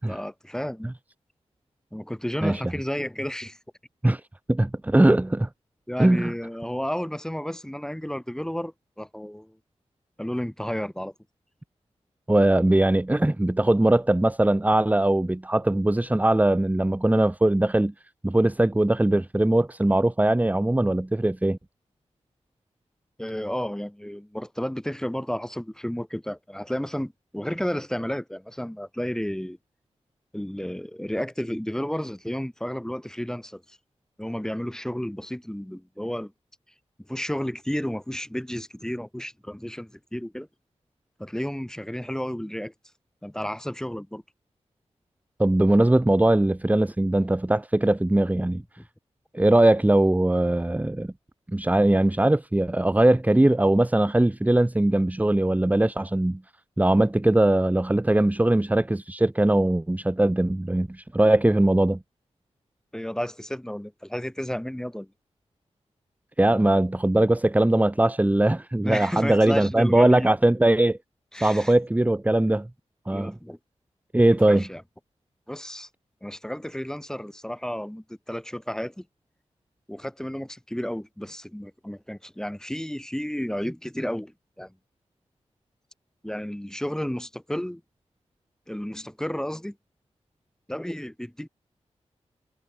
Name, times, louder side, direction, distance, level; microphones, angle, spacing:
voice 1, 0.1-0.9 1.9-3.6 5.9-9.6 10.2-11.1 23.2-29.6 30.3-33.8 34.2-36.3 37.1-40.5 41.2-42.7 43.2-44.2 48.8-48.9 62.9-65.1 68.8-70.3 71.3-71.7 73.1-73.6 74.3-74.8 75.5-75.9 76.2-79.1 79.9-84.7 86.2-87.8 88.7-89.8 90.7-91.5, equal, 5° left, 3.5 m, -32 dB
voice 2, 4.5-5.5 6.0-6.3 12.3-17.9 18.2-21.6 45.4-48.6 49.3-51.1 51.5-56.4 56.8-62.0 66.4-71.0 71.4-72.7 73.1-73.3 74.1-74.6, right 1 dB, 15° right, 1.7 m, -21 dB
wide cardioid pair, 100°, 12 cm